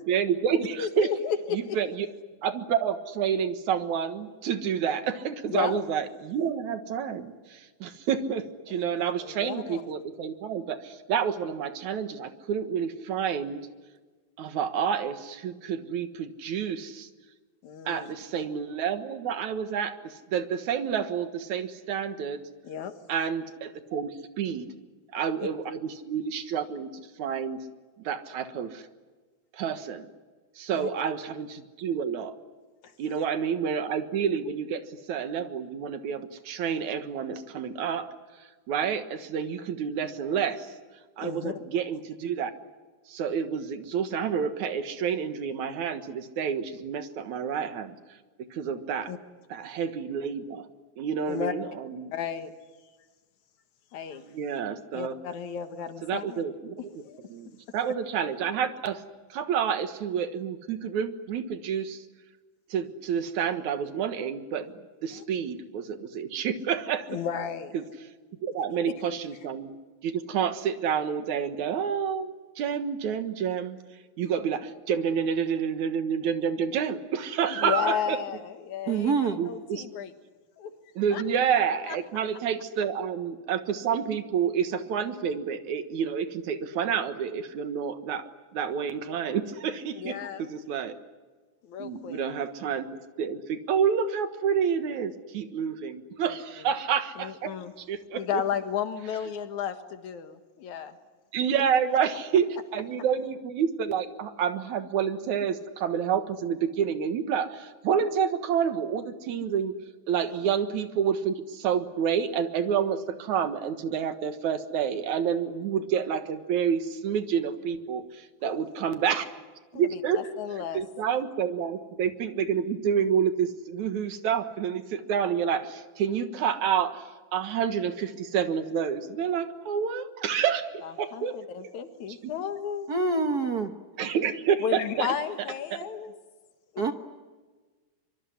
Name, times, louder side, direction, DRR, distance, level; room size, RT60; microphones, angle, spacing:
voice 1, 0.0-1.1 1.8-2.1 2.4-13.6 14.4-17.1 17.9-19.9 20.3-22.4 23.1-24.7 25.1-26.9 27.2-27.6 28.1-28.8 29.6-30.1 30.6-32.3 33.0-34.8 35.1-38.1 38.7-40.7 41.2-42.5 43.1-48.0 48.5-49.1 49.5-50.6 51.0-52.1 54.3-55.1 56.0-56.7 57.3-59.0 59.3-62.0 62.7-64.7 65.0-67.1 67.7-67.8 68.4-69.7 70.0-73.8 74.2-78.2 79.4-79.8 81.0-88.2 88.5-91.0 91.8-92.9 93.2-97.5 97.9-98.4 101.3-102.5 102.7-109.7 110.1-119.3 119.7-120.2 120.7-130.7 131.0-131.3 132.2-132.3 134.0-135.1 135.7-135.8, right 7 dB, 80° right, 10 dB, 2.9 m, -29 dB
voice 2, 0.8-1.8 5.5-5.8 8.7-9.8 17.6-18.1 22.6-23.0 25.4-25.5 30.7-30.9 32.8-32.9 41.2-41.5 49.1-49.2 51.3-51.5 52.1-52.5 53.9-54.2 54.9-56.4 56.9-57.3 65.1-65.2 67.1-67.8 77.5-79.1 79.4-80.1 80.6-80.7 81.1-81.2 81.9-82.0 90.0-90.5 91.6-92.2 96.3-96.7 97.2-97.7 98.1-101.0 102.5-102.6 118.4-118.5 119.7-120.8 130.8-132.9 134.6-136.2 136.7-136.9, left 8 dB, 80° left, 8 dB, 3.1 m, -33 dB
voice 3, 78.9-79.4 132.9-133.7 136.8-136.9, right 4 dB, 50° right, 7 dB, 1.2 m, -25 dB
24.5 x 23.5 x 9.7 m, 1.3 s
omnidirectional pair, 3.3 m